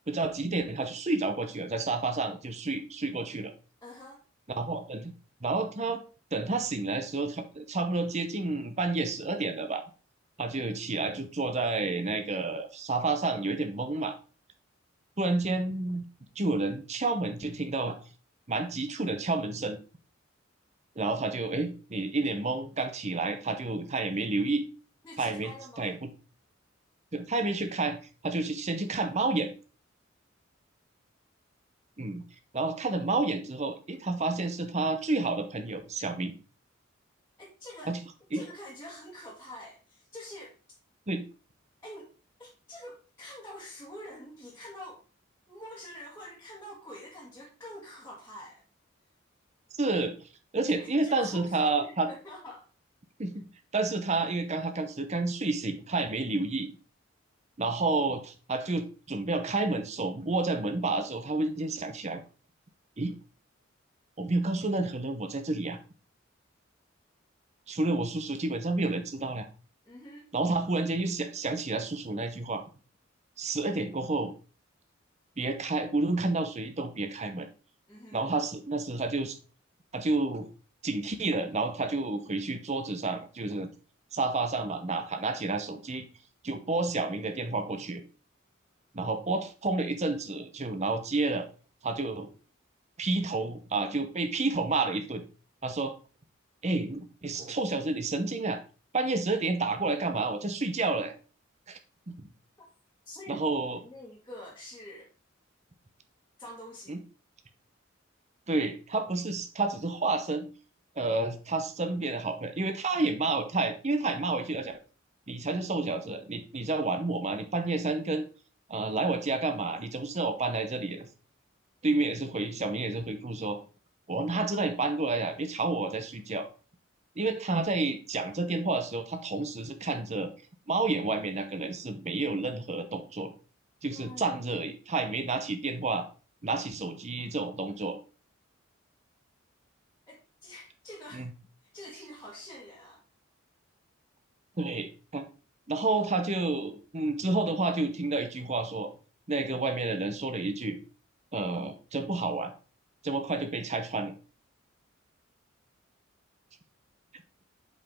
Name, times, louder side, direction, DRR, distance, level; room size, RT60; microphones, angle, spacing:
voice 1, 0.1-3.5 4.5-5.1 5.4-6.0 6.3-9.8 10.4-14.1 15.2-16.0 16.4-18.0 18.5-19.8 21.0-24.6 25.2-25.5 25.8-26.1 27.1-28.0 28.2-29.5 32.0-32.2 32.5-36.3 37.9-38.0 38.3-38.4 41.1-41.2 49.7-50.1 50.5-52.1 53.2-53.5 53.7-56.7 57.6-62.2 63.0-63.1 64.2-65.8 67.7-69.5 70.3-72.6 73.4-74.3 75.4-77.5 78.1-79.4 79.9-80.5 80.8-83.7 84.1-86.0 86.4-88.0 88.9-91.5 91.8-92.3 93.0-95.2 95.6-95.9 96.6-98.6 98.9-101.1 101.7-101.8 102.1-102.2 103.3-103.8 106.9-107.0 108.5-110.5 111.0-114.8 115.3-118.2 118.7-121.1 121.8-123.6 124.1-126.5 127.2-130.3 130.7-133.3 133.8-136.1 136.4-138.0 141.1-141.3 144.6-145.3 145.7-148.9 149.3-150.8 151.3-152.5 153.0-154.1, right 3 dB, 35° right, 7 dB, 0.8 m, -30 dB
voice 2, 3.8-4.2 25.0-25.9 37.4-38.0 38.3-40.5 41.8-42.1 42.4-45.0 45.5-48.6 50.7-52.7 69.9-70.3 77.9-78.2 102.6-102.7 103.0-103.4 103.7-105.1 106.4-107.0 133.9-134.3 140.1-141.3 141.7-143.0, left 1 dB, 15° left, -7 dB, 1.8 m, -46 dB
8.1 x 4.9 x 3.7 m, 0.34 s
head